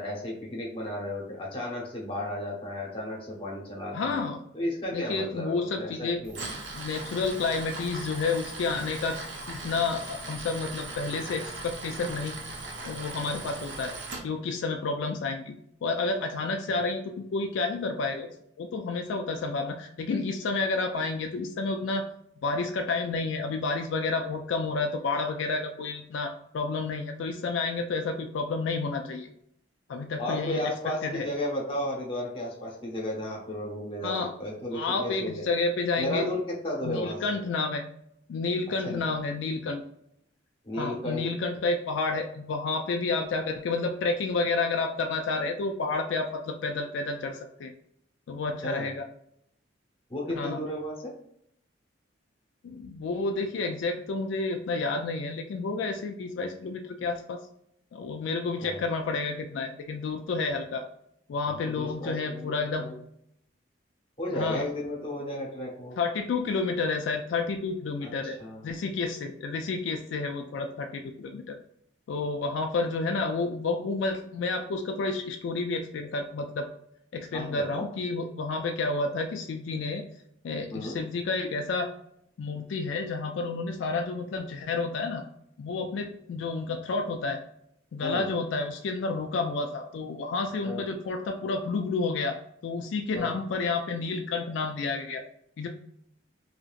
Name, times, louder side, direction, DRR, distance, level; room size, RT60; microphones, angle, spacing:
voice 1, 0.0-4.2 4.5-6.4 30.2-35.4 36.0-37.4 38.8-39.0 40.6-41.3 48.6-48.9 50.1-51.1 58.6-58.8 61.5-62.9 64.2-66.0 68.0-68.7 77.3-77.9 80.7-81.0 88.0-88.2 90.6-90.8 93.1-93.3, left 1 dB, 30° left, -3 dB, 0.9 m, -34 dB
voice 2, 3.9-4.4 4.9-6.2 6.7-9.2 9.5-12.4 12.8-13.9 14.2-15.6 15.8-18.3 18.6-22.1 22.4-29.3 29.9-30.6 31.0-31.3 34.0-34.3 34.7-36.3 36.8-37.8 38.3-39.8 40.8-47.7 48.3-49.1 50.4-50.6 52.6-57.5 57.9-60.9 61.3-62.9 64.3-64.7 66.0-68.4 68.6-71.6 72.1-76.7 77.1-80.0 80.4-81.9 82.4-85.2 85.6-87.4 87.9-92.4 92.6-95.2 95.6-95.7, left 3 dB, 75° left, 4 dB, 0.3 m, -30 dB
Tools, 6.2-14.2, right 2 dB, 65° right, 0.7 m, -39 dB
2.9 x 2.6 x 2.4 m, 0.71 s
head